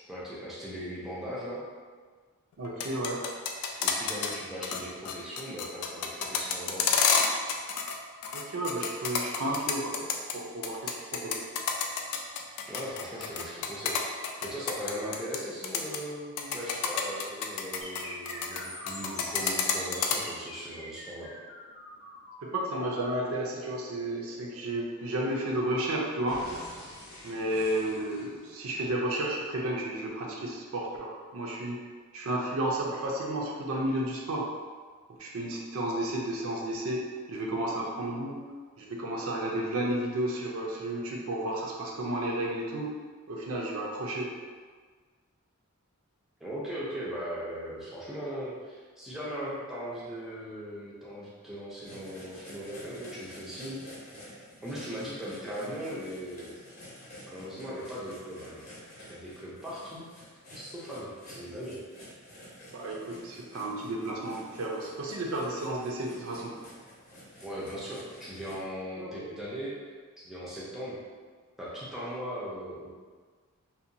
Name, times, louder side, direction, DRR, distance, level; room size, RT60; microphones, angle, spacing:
voice 1, 0.1-1.6 2.7-2.9 3.8-7.0 12.7-14.0 14.4-21.3 46.4-53.8 54.6-56.6 57.2-58.7 59.1-60.0 60.6-61.8 67.4-69.7 70.2-71.0 71.6-72.9, equal, ahead, -8 dB, 0.4 m, -39 dB
sound 1, 2.6-4.3 4.6-4.8 5.0-7.9 8.2-10.3 10.6-15.4 15.6-16.0 16.4-18.6 18.9-20.2, left 7 dB, 90° left, 0.3 m, -28 dB
voice 2, 2.6-3.2 8.3-10.0 10.3-11.4 22.4-26.4 27.2-31.8 32.1-34.5 35.2-37.0 37.3-38.4 38.8-42.9 43.3-44.3 62.7-66.5 69.0-69.3, right 1 dB, 70° right, -2 dB, 0.5 m, -32 dB
sound 2, 17.8-25.8 26.3-28.8, left 1 dB, 65° left, 0.7 m, -46 dB
sound 3, 51.8-68.6, equal, 35° left, 0.7 m, -50 dB
2.7 x 2.1 x 2.6 m, 1.5 s
head